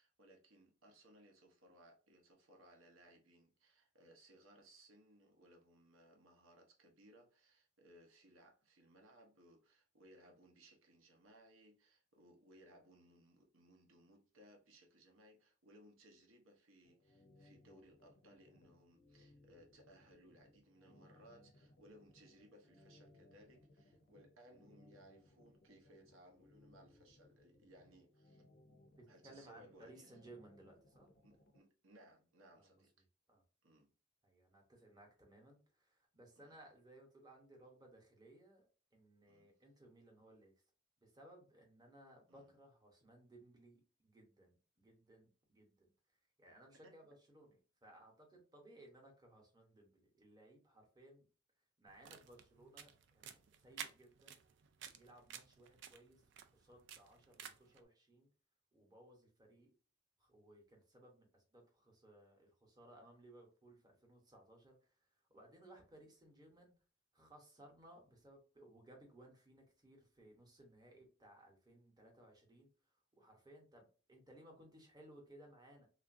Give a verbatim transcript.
ولكن أرسنال يتوفر يتوفر على لاعبين صغار السن ولهم مهارات كبيرة في في الملعب، ويلعبون بشكل جماعي ويلعبون منذ مدة بشكل جماعي، ولهم تجربة في في دوري الأبطال لأنهم تأهلوا العديد من المرات، ولهم تجربة في الفشل كذلك، والآن هم يعرفون كيف يتعاملون مع الفشل. يعني هذا بتتكلم عن السبب باريس وهذه. سان جيرمان دلوقتي صح؟ ن- ن- نعم نعم اه صديقي. مظبوط اه. مم. ايوه انا اتفق معاك تماما، بس مم. انا زي ما تقول عندي رغبة داخلية ان مم. انتر ميلان هو اللي يكسب، بسبب ان انا مم. بكره عثمان ديمبلي جدا جدا جدا. يعني انا مشجع برشلوني، فاعتقد طبيعي ان انا اكره عثمان ديمبلي. اللعيب حرفيا معانا في برشلونة كان سيء جدا، يلعب ماتش واحد كويس قصاد عشرة ماتشات وحشين وبوظ الفريق، وكان سبب من اسباب خس- الخساره امام ليفربول في ألفين وتسعتاشر. وبعدين راح باريس سان جيرمان، خسرنا بسبب وجاب اجوان فينا كتير في نص النهائي بتاع ألفين وتلاتة وعشرين. وحرفيا طب انت ليه ما كنتش حلو كده معانا؟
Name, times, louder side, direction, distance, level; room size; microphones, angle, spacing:
voice 1, 0.0-28.5 29.1-30.1 31.2-32.9 33.6-33.9 36.4-36.5 39.3-39.5 42.3-42.5 46.8-46.9, right 1 dB, 75° right, 0.8 m, -64 dB
sound 1, 16.8-31.6, left 1 dB, 50° left, 0.5 m, -66 dB
voice 2, 28.9-31.1 32.6-33.4 34.2-40.7 41.0-51.3 51.5-54.4 54.9-58.3 58.7-59.7 60.2-66.7 67.1-75.9, right 1 dB, 20° right, 0.8 m, -62 dB
sound 2, 51.9-57.8, right 9 dB, 60° right, 0.4 m, -54 dB
3.1 x 2.4 x 2.5 m
head